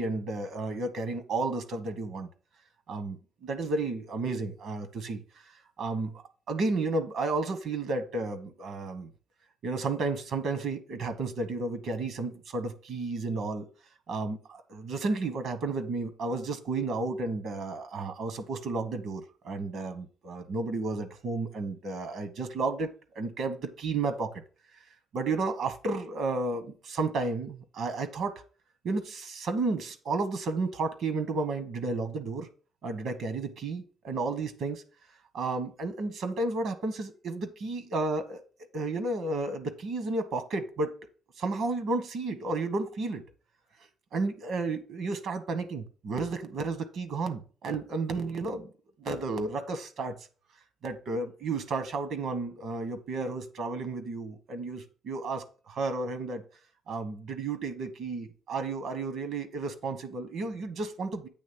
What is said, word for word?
and uh, uh, you're carrying all the stuff that you want. Um, that is very amazing uh, to see. um, Again, you know, I also feel that um, um, you know, sometimes sometimes we it happens that, you know, we carry some sort of keys and all. um, Recently what happened with me, I was just going out, and uh, uh, I was supposed to lock the door, and um, uh, nobody was at home, and uh, I just locked it and kept the key in my pocket. But you know, after uh, some time, I, I thought, you know, sudden all of the sudden thought came into my mind: did I lock the door? Uh, did I carry the key? And all these things. Um, and and sometimes what happens is, if the key, uh, uh, you know, uh, the key is in your pocket, but somehow you don't see it or you don't feel it, and uh, you start panicking. Where is the where is the key gone? And and then, you know, the, the ruckus starts, that uh, you start shouting on uh, your peer who's traveling with you, and you you ask her or him that, um, did you take the key? Are you are you really irresponsible? You you just want to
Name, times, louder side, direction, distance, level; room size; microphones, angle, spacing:
voice 1, 0.0-2.3 2.9-9.1 9.6-13.6 14.1-24.4 25.1-28.4 28.8-32.5 32.8-34.8 35.3-38.4 38.7-40.9 41.4-43.2 44.1-48.7 49.0-50.2 50.8-56.4 56.9-61.3, right 3 dB, 70° right, 1.2 m, -32 dB
8.4 x 3.1 x 6.1 m
cardioid pair, 90°, 0 cm